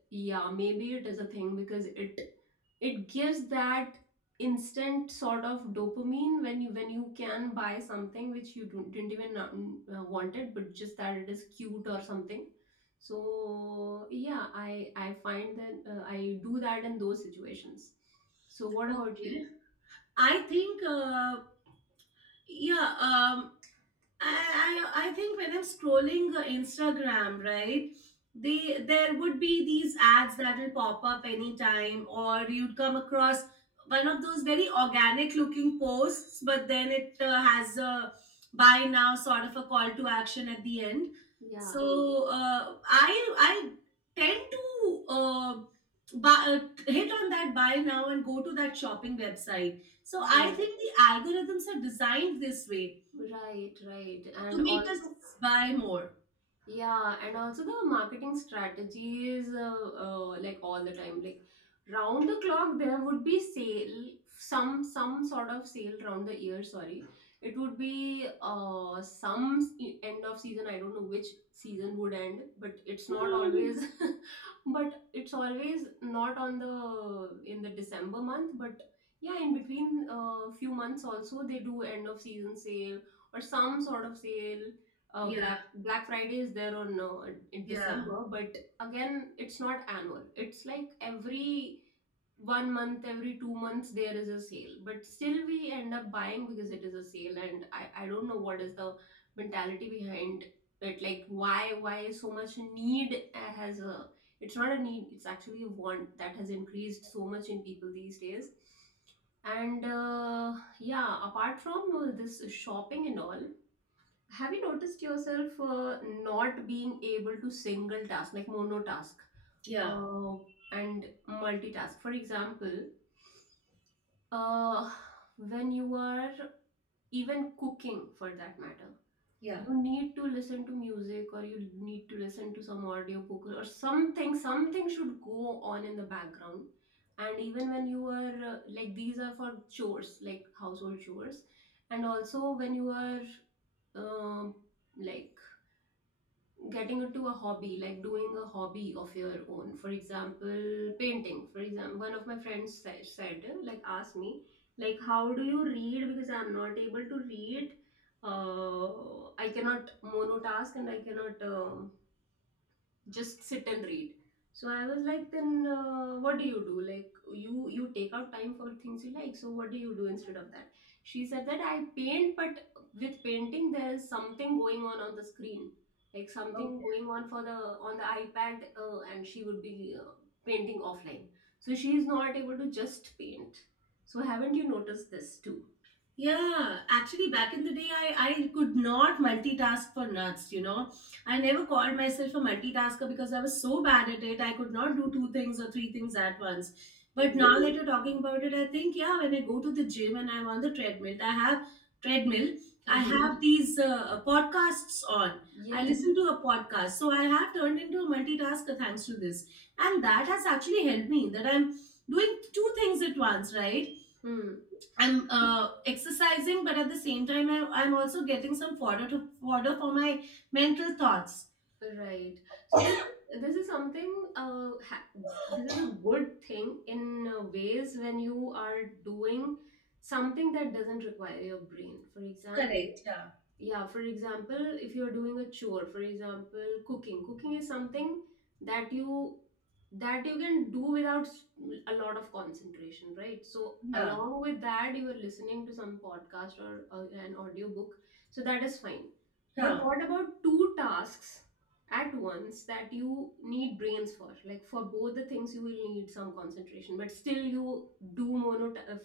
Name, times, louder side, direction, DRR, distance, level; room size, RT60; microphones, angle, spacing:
voice 1, 0.1-2.1 2.8-3.9 4.4-12.4 13.0-17.8 18.5-19.4 41.4-41.9 50.2-50.6 53.1-55.4 56.7-61.3 61.9-71.3 71.6-78.7 79.2-83.0 83.3-84.7 85.1-88.5 88.8-91.7 92.4-100.4 100.8-104.0 104.5-108.4 109.4-113.5 114.3-119.1 119.8-120.4 120.7-122.9 124.3-126.5 127.1-128.9 129.6-136.6 137.2-141.4 141.9-143.4 143.9-144.5 145.0-145.5 146.6-154.4 154.8-157.7 158.2-161.9 163.1-164.1 164.5-170.6 171.0-175.7 176.1-180.0 180.5-181.3 181.6-183.6 184.1-185.6 197.2-197.4 202.9-203.2 205.5-205.9 214.2-214.6 221.8-223.0 223.3-225.3 225.6-229.5 230.1-232.9 233.6-238.2 238.6-239.3 239.9-247.8 248.3-249.1 249.6-251.4 251.9-259.0, right 2 dB, 75° right, -3 dB, 0.6 m, -36 dB
voice 2, 18.9-19.4 20.2-21.4 22.5-23.5 24.2-27.8 28.3-33.4 33.9-38.1 38.5-41.1 41.7-43.7 44.2-45.6 46.1-49.7 50.1-52.9 54.5-55.0 55.4-56.1 73.1-73.7 85.2-85.6 87.7-88.1 119.6-120.0 129.4-129.6 176.5-176.7 186.2-196.9 197.2-201.6 202.0-202.5 202.9-205.4 205.7-211.7 212.1-214.0 215.0-221.4 222.7-223.1 225.2-225.8 232.5-233.3 243.8-244.2 249.6-249.8, right 3 dB, 30° right, -6 dB, 1.1 m, -29 dB
2.7 x 2.0 x 2.3 m, 0.39 s
head